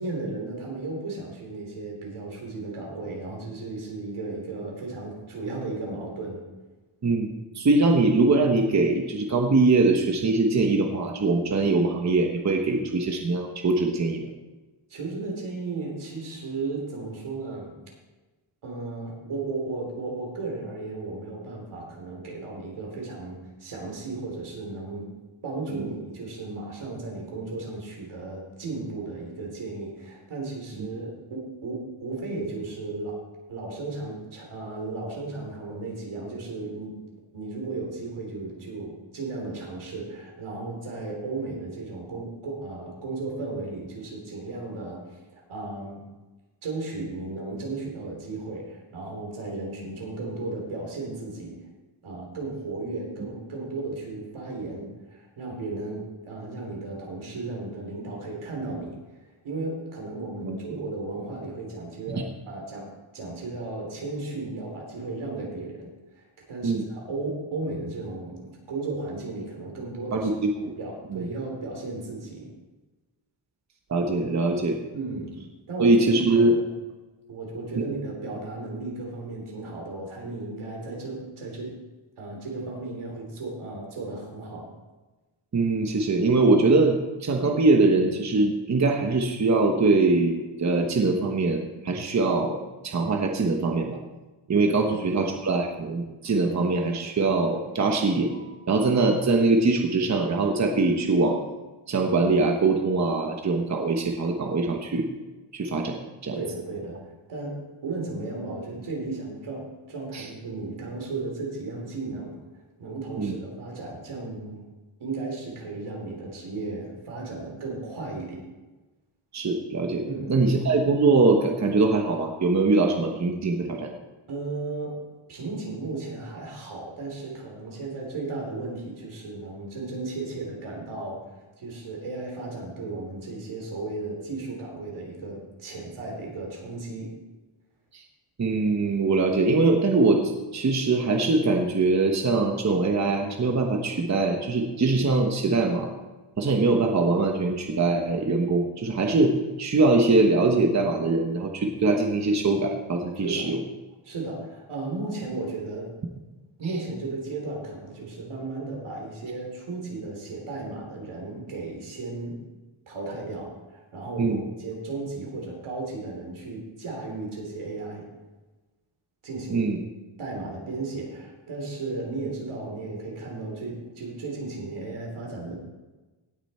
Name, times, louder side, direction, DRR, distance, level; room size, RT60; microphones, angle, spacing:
voice 1, 0.0-6.4 12.8-12.9 14.9-17.7 18.6-25.1 25.4-33.2 33.5-37.0 37.3-45.2 45.5-46.0 46.6-51.6 52.0-70.3 70.8-72.5 74.9-75.3 75.7-76.7 77.3-81.7 82.2-84.7 94.8-95.2 106.4-112.4 112.8-114.7 115.0-118.5 120.1-120.3 124.3-125.0 125.3-137.1 153.2-153.5 154.0-155.9 156.6-162.4 162.9-168.1 169.2-169.6 170.2-175.6, right 3 dB, 80° right, -1 dB, 3.6 m, -35 dB
voice 2, 7.0-14.3 60.4-60.6 66.6-66.9 70.1-70.5 71.1-71.3 73.9-74.8 75.8-76.5 85.5-90.3 90.6-92.6 92.8-94.0 94.5-101.4 101.9-105.1 105.5-106.4 110.1-110.3 113.2-113.4 119.3-123.9 137.9-138.0 138.4-145.9 146.4-153.6 164.2-164.4 169.5-169.8, right 3 dB, 35° right, 3 dB, 1.0 m, -22 dB
17.5 x 6.8 x 4.3 m, 1.2 s
wide cardioid pair, 150°, 49 cm